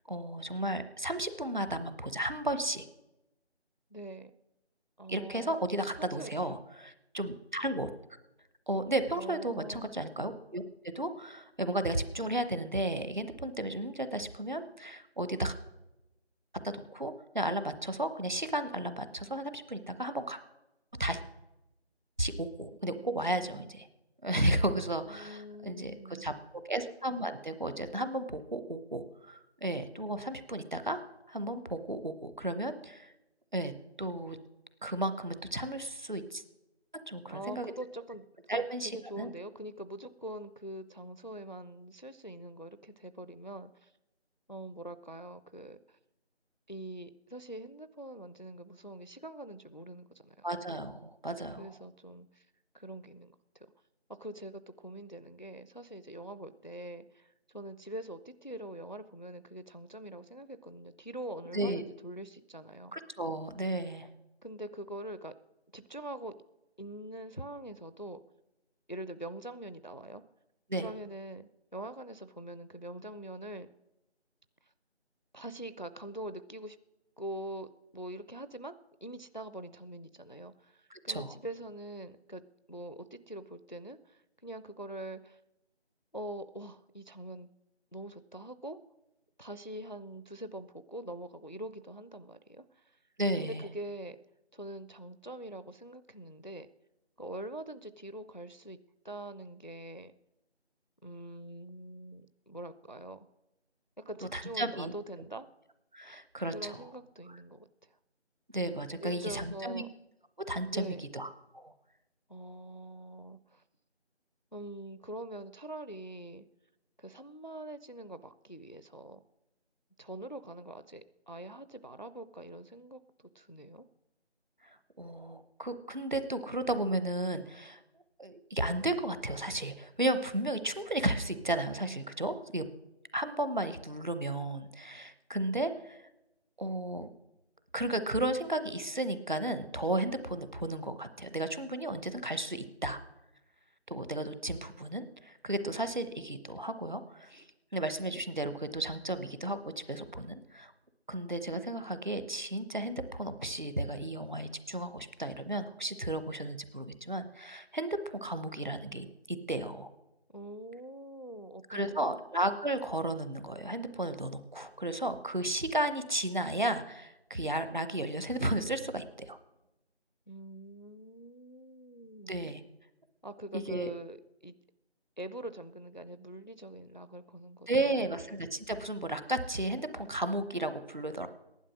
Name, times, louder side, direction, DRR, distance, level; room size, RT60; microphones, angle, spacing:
voice 1, 0.1-2.8 5.1-7.9 8.7-15.5 16.6-20.4 21.0-21.2 22.2-23.9 24.2-26.3 26.7-31.0 31.3-33.1 33.5-33.7 34.0-34.4 34.8-36.4 37.1-37.7 38.5-39.3 50.4-51.7 61.5-61.8 62.9-64.1 70.7-70.9 80.9-81.3 93.2-93.6 104.3-104.9 105.9-106.9 108.5-109.8 110.5-111.7 125.0-127.8 128.2-132.7 133.1-136.0 136.6-137.1 137.7-143.0 143.9-147.5 147.7-150.7 151.1-159.9 161.7-169.4 172.3-172.6 173.5-173.9 177.7-181.3, right 1 dB, 45° right, 10 dB, 0.9 m, -34 dB
voice 2, 3.9-4.3 5.0-5.7 6.0-6.6 9.1-9.9 22.8-23.7 25.1-26.3 37.3-38.3 38.5-43.9 44.5-46.0 46.7-50.5 51.6-52.5 52.7-53.7 54.2-62.9 64.4-65.3 65.7-66.3 66.8-68.2 68.9-70.2 70.8-73.7 75.3-76.8 77.2-77.7 77.9-82.4 82.7-85.4 86.1-87.5 87.9-88.8 89.4-93.0 93.3-94.2 94.5-96.7 97.2-98.8 99.0-100.1 101.0-103.3 104.0-105.5 106.5-107.9 109.0-109.9 110.7-111.1 112.3-113.6 114.5-116.5 117.0-119.2 120.0-123.0 123.3-123.9 160.3-162.2 170.3-172.3 173.2-174.2 174.4-174.5 175.2-178.2, right 1 dB, 45° left, 14 dB, 0.4 m, -44 dB
15.0 x 11.0 x 6.2 m, 0.94 s
figure-of-eight pair, 170°, 34 cm